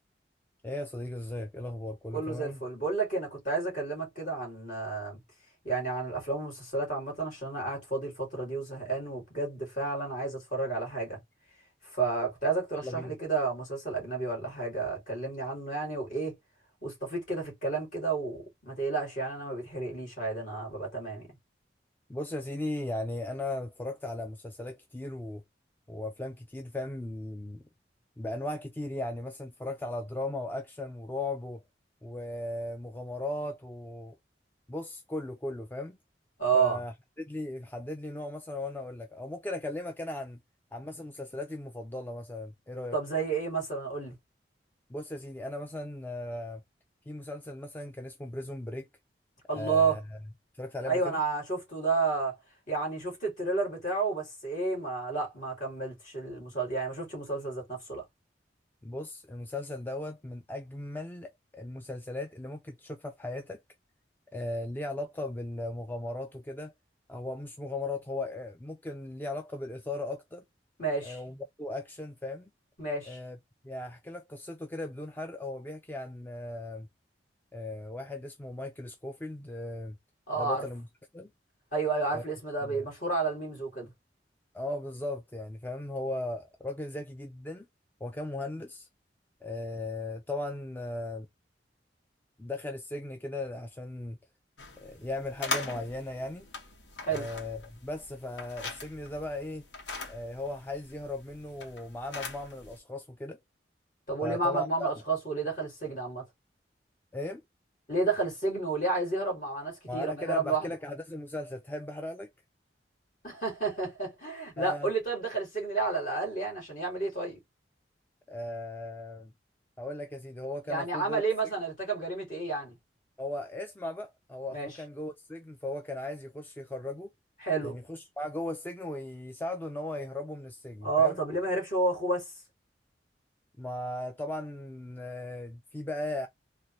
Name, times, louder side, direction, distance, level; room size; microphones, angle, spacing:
voice 1, 0.6-2.6 12.8-13.2 22.1-25.4 25.9-27.6 28.2-31.6 32.0-34.2 34.7-36.0 36.5-40.4 40.7-43.0 44.9-46.6 47.1-48.9 49.5-50.2 50.5-51.2 58.8-63.6 64.3-66.7 67.1-70.4 71.0-72.5 73.1-73.4 73.6-76.9 77.5-80.0 80.4-80.9 81.1-81.3 82.1-82.2 82.6-82.8 84.5-87.7 88.0-88.9 89.4-91.3 92.4-94.2 94.8-96.5 97.1-99.7 100.1-103.4 104.2-104.9 107.1-107.4 109.9-112.3 114.6-114.9 118.3-119.3 119.8-121.3 123.2-127.1 127.6-131.2 133.6-136.3, left 2 dB, 10° left, 0.4 m, -37 dB
voice 2, 2.1-5.2 5.6-11.2 11.9-16.4 16.8-21.3 36.4-36.8 42.9-44.2 49.5-50.0 50.9-52.3 52.7-58.0 70.8-71.2 72.8-73.2 80.3-80.7 81.7-83.9 97.0-97.3 104.1-106.2 107.9-110.7 113.2-117.4 120.7-122.8 124.5-124.7 127.4-127.8 130.8-132.3, right 4 dB, 45° left, 2.3 m, -31 dB
sound 1, 94.6-102.8, left 4 dB, 85° left, 1.0 m, -41 dB
4.1 x 2.2 x 3.0 m
head